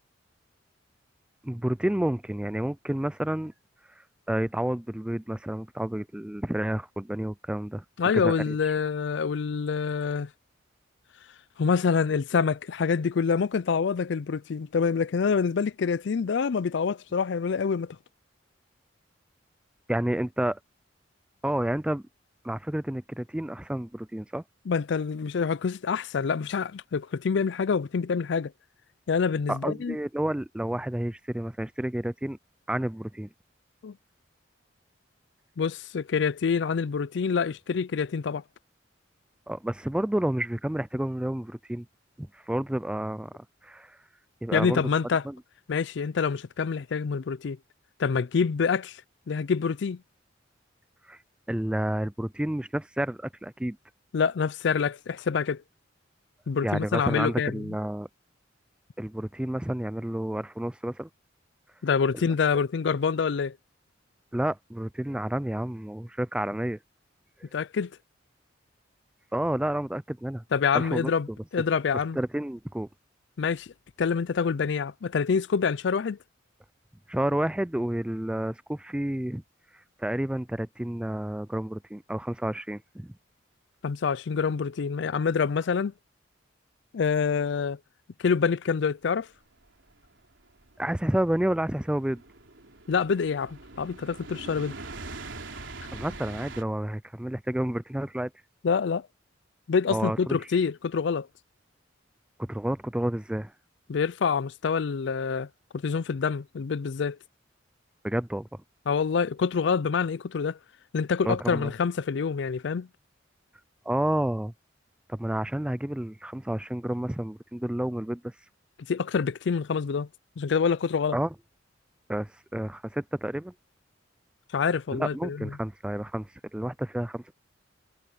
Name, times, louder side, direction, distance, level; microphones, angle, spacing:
voice 1, 1.4-3.5 4.3-7.8 8.1-8.6 19.9-20.6 21.4-22.0 22.4-24.4 29.5-32.4 32.7-33.3 39.5-41.9 42.2-44.0 44.4-44.8 45.2-45.4 51.1-51.2 51.5-53.8 56.6-58.1 59.0-61.1 64.3-66.8 69.3-70.4 70.7-71.4 72.1-72.9 77.1-79.4 80.0-83.1 90.8-92.2 95.9-98.3 99.9-100.4 102.4-103.5 108.0-108.6 111.3-111.7 113.9-114.5 115.1-118.3 121.1-121.3 122.1-123.5 124.9-127.3, right 1 dB, 5° right, 0.3 m, -30 dB
voice 2, 8.0-10.3 11.6-18.0 24.7-28.5 29.1-30.0 33.8-34.0 35.6-38.4 44.5-45.2 45.7-47.6 48.0-49.0 49.3-50.0 54.1-55.6 56.5-57.8 61.8-63.6 67.5-67.9 70.5-71.3 71.5-72.2 73.4-73.7 74.0-76.2 83.8-85.9 86.9-87.8 88.2-89.3 92.9-94.8 98.6-99.1 99.7-101.3 103.9-107.2 108.9-110.6 110.9-112.9 118.9-120.1 120.4-121.2 124.5-125.6, left 5 dB, 65° left, 0.4 m, -26 dB
Train passing, 89.6-96.6, right 3 dB, 85° right, 3.3 m, -43 dB
head